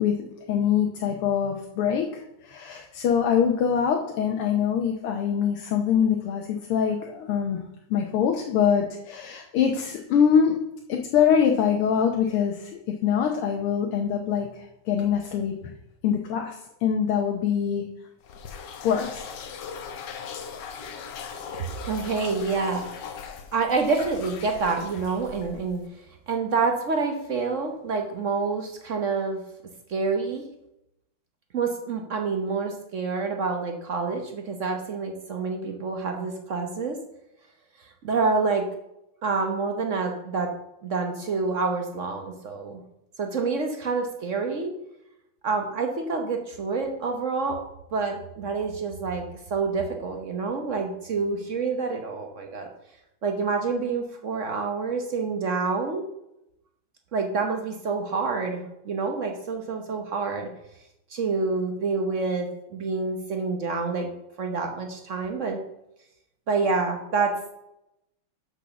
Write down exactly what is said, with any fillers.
with any type of break. So I would go out, and I know if I miss something in the class, it's like um, my fault. But it's mm, it's better if I go out, because if not, I will end up like getting asleep in the class, and that would be worse. Okay, yeah. I, I definitely get that, you know, and, and and that's what I feel like most kind of scary. Most, I mean, more scared about like college, because I've seen like so many people have these classes that are like um, more than a, that than two hours long. So so to me, it is kind of scary. Um, I think I'll get through it overall, but but it's just like so difficult, you know, like to hearing that and oh my god, like imagine being four hours sitting down, like that must be so hard, you know, like so so so hard to deal with being sitting down like for that much time, but but yeah, that's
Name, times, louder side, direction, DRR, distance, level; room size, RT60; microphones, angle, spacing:
voice 1, 0.0-7.6 7.9-10.6 10.9-15.5 16.0-17.9 18.8-19.3, left 8 dB, 90° left, 2 dB, 1.7 m, -24 dB
sound 1, 18.2-25.9, left 6 dB, 65° left, 1.3 m, -39 dB
voice 2, 21.9-22.8 23.5-25.8 26.3-29.4 29.9-30.4 31.5-37.0 38.0-38.7 39.2-40.5 40.8-42.8 43.2-44.7 45.4-47.6 47.9-49.2 49.5-52.7 53.2-56.0 57.1-60.5 61.1-64.1 64.4-65.6 66.5-67.3, right 4 dB, 55° right, 4 dB, 0.9 m, -27 dB
6.2 x 6.1 x 6.8 m, 0.86 s
omnidirectional pair, 2.3 m